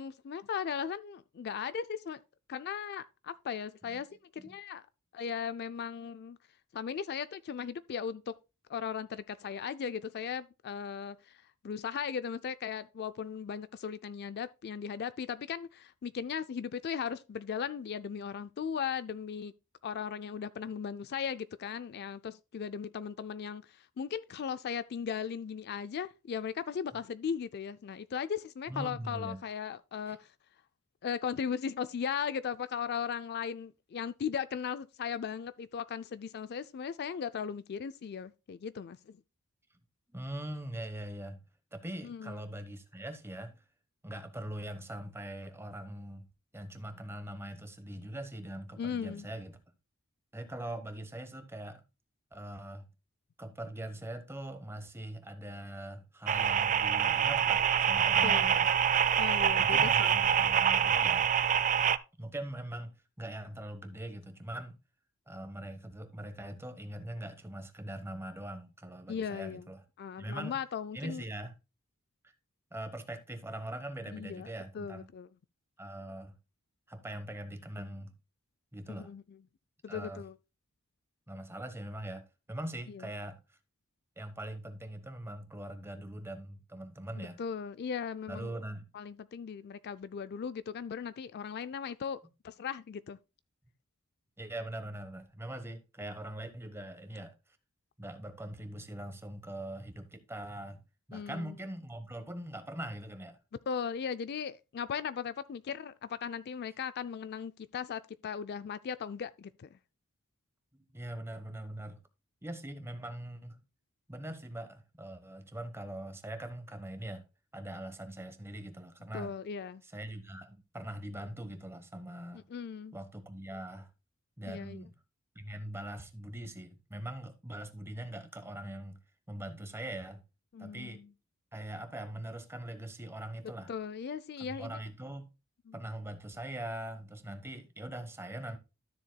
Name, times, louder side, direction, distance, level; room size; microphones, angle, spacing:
voice 1, 0.0-2.2 2.5-4.8 5.1-6.4 6.7-8.4 8.7-19.5 19.8-30.3 31.0-39.2 42.0-42.4 48.8-49.3 58.2-58.6 59.2-60.2 69.1-69.7 70.0-71.2 74.1-74.5 74.7-75.3 78.9-79.2 79.8-80.3 82.9-83.1 87.2-88.5 88.9-93.2 101.1-101.6 103.7-109.8 119.1-119.8 122.3-122.9 124.5-124.8 130.5-131.1 133.7-134.8 135.7-135.8, left 7 dB, 45° left, 0.3 m, -37 dB
voice 2, 28.7-29.4 30.1-30.2 40.1-41.4 41.7-43.6 44.0-46.3 46.5-49.6 50.3-51.8 52.3-52.9 53.4-58.7 59.6-61.3 62.2-64.8 65.3-69.8 70.2-70.5 70.9-71.5 72.2-72.3 72.7-75.1 75.8-76.4 76.9-78.1 78.7-79.1 79.9-80.2 81.3-83.6 84.2-87.4 88.3-88.9 94.4-97.3 98.0-100.8 101.1-103.4 110.7-112.0 112.4-113.6 114.1-117.2 117.5-119.3 119.8-122.4 122.9-123.9 124.4-124.9 125.3-129.0 129.3-130.2 130.6-131.0 131.5-133.7 134.4-135.3 135.7-138.6, right 1 dB, 10° right, 1.1 m, -42 dB
sound 1, 56.3-62.0, right 8 dB, 35° right, 0.4 m, -26 dB
13.0 x 6.9 x 2.2 m
head